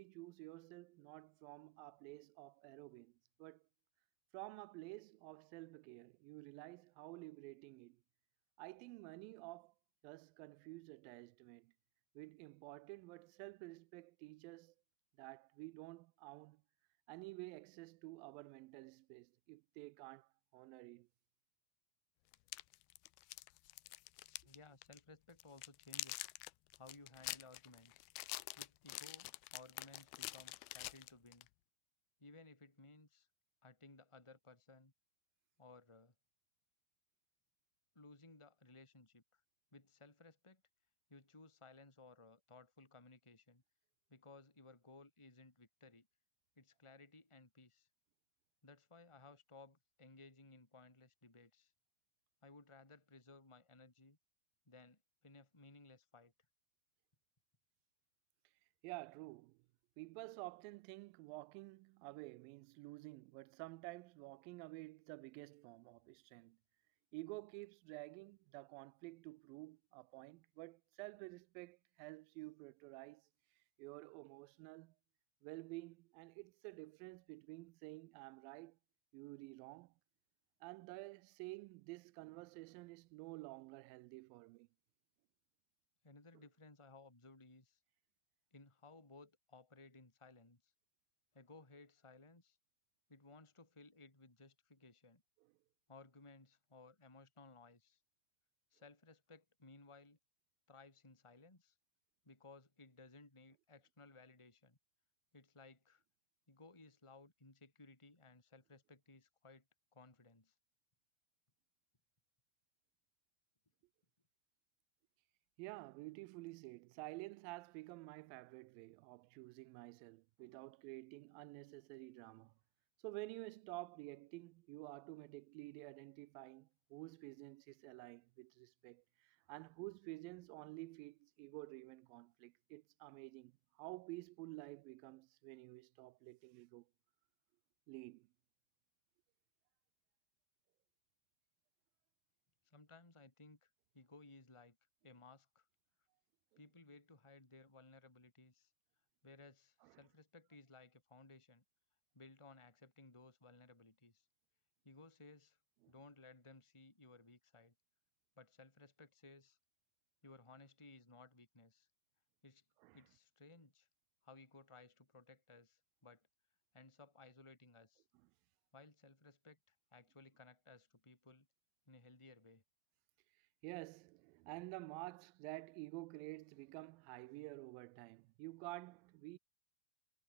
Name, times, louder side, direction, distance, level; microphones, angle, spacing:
voice 1, 0.0-3.6 4.3-8.0 8.6-9.7 10.0-11.7 12.2-14.7 15.2-16.6 17.1-21.1 58.8-59.7 60.0-66.6 67.1-73.3 73.8-75.0 75.4-78.8 79.1-79.9 80.6-84.7 86.3-86.5 95.4-95.5 115.6-122.5 123.0-136.9 137.9-138.3 149.8-150.0 155.8-155.9 162.8-163.0 173.6-179.4, right 23 dB, 80° right, 2.2 m, -51 dB
sound 1, 22.3-24.6 24.8-25.0 25.4-31.5, left 20 dB, 85° left, 2.5 m, -47 dB
voice 2, 24.4-26.3 26.7-28.0 28.6-31.5 32.2-33.3 33.6-34.9 35.6-36.1 37.9-39.4 39.7-40.6 41.1-43.6 44.1-46.1 46.6-47.9 48.6-51.7 52.4-54.2 54.7-56.3 86.0-87.8 88.5-90.7 91.3-92.6 93.1-95.2 95.9-98.0 98.7-100.2 100.7-101.7 102.2-104.8 105.3-106.0 106.5-109.6 109.9-110.5 142.6-144.8 145.0-145.7 146.6-148.7 149.2-151.6 152.1-154.3 154.8-155.6 155.9-157.7 158.4-159.6 160.2-161.9 162.4-162.6 162.9-163.9 164.2-166.3 166.7-168.0 168.7-171.5 171.9-172.6, left 3 dB, 10° left, 2.8 m, -60 dB
omnidirectional pair, 4.4 m